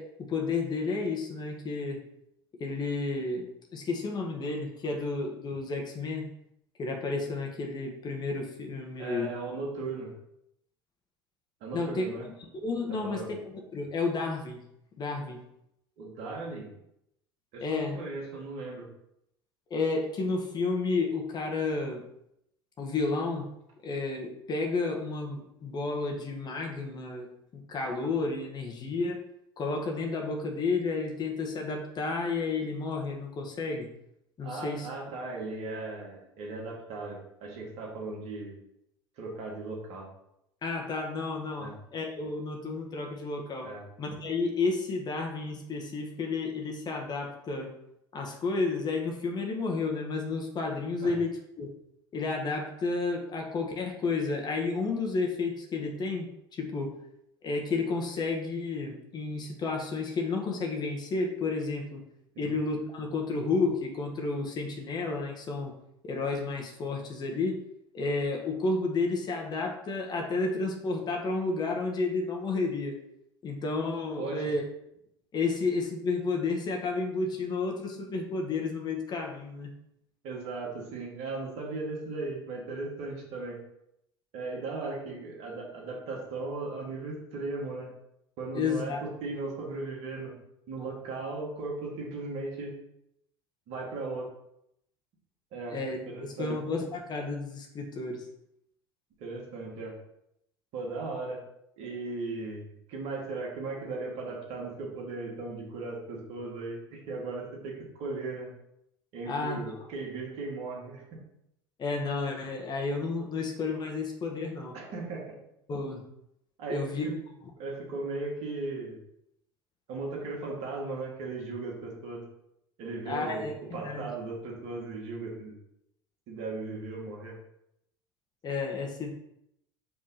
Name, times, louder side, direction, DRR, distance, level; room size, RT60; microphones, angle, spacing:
voice 1, 0.0-2.0 2.6-6.3 6.8-9.3 11.7-12.1 12.5-14.7 15.0-15.4 17.6-18.0 19.7-22.0 22.8-23.5 23.8-29.2 29.6-33.9 34.4-34.9 40.6-43.7 44.0-47.7 48.1-51.7 52.1-56.9 57.4-62.0 62.4-65.7 66.0-67.6 67.9-73.0 73.4-74.6 75.3-79.7 88.5-89.0 95.7-98.3 109.2-109.6 111.8-114.8 115.7-116.0 116.7-117.1 123.1-124.1 128.4-129.1, left 3 dB, 30° left, 1 dB, 1.4 m, -31 dB
voice 2, 9.0-10.1 11.6-12.3 12.9-13.3 16.0-16.7 17.5-18.9 34.4-38.6 39.2-40.1 41.6-41.7 43.6-43.8 51.0-51.2 62.4-62.5 74.2-74.5 80.2-83.6 84.3-87.9 88.4-90.3 90.7-92.7 93.7-94.3 95.5-95.8 96.1-96.6 99.2-100.0 100.7-101.4 101.8-108.5 109.1-111.2 114.7-115.4 116.6-117.2 117.6-119.0 119.9-122.2 122.8-125.5 126.3-127.4, right 3 dB, 55° right, -1 dB, 2.1 m, -37 dB
5.4 x 3.6 x 5.8 m, 0.79 s
figure-of-eight pair, 70°, 13 cm